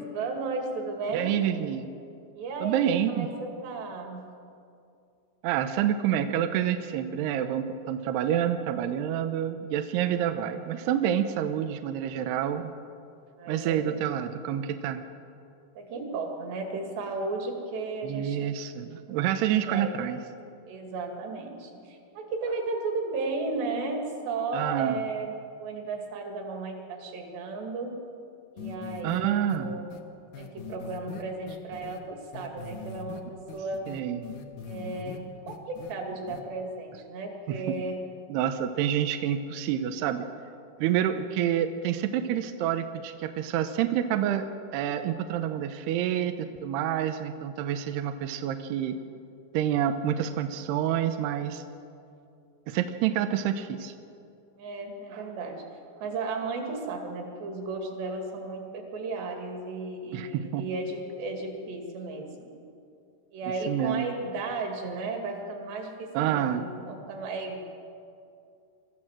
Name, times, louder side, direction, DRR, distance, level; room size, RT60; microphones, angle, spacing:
voice 1, 0.1-1.4 2.3-4.2 13.4-14.2 15.8-18.6 19.7-20.1 20.7-27.9 28.5-29.9 30.3-33.8 34.7-35.6 35.9-38.0 54.6-55.6 55.9-62.6 63.3-67.6, right 3 dB, 65° right, 2 dB, 4.3 m, -34 dB
voice 2, 1.1-1.9 2.6-3.3 5.4-12.7 13.5-15.1 18.0-20.2 24.5-25.0 29.0-29.8 33.9-34.2 37.5-37.8 38.3-40.3 40.8-49.0 49.5-51.6 52.7-53.9 60.1-60.6 63.7-64.1 66.1-66.7, right 10 dB, 80° right, 7 dB, 2.5 m, -28 dB
sound 1, 28.6-29.2 29.5-29.6 29.9-30.0 30.3-32.0 32.3-33.2 33.5-35.2 35.5-35.9 36.3-36.4, left 5 dB, 75° left, 1.8 m, -41 dB
25.0 x 14.0 x 7.4 m, 2.5 s
omnidirectional pair, 5.5 m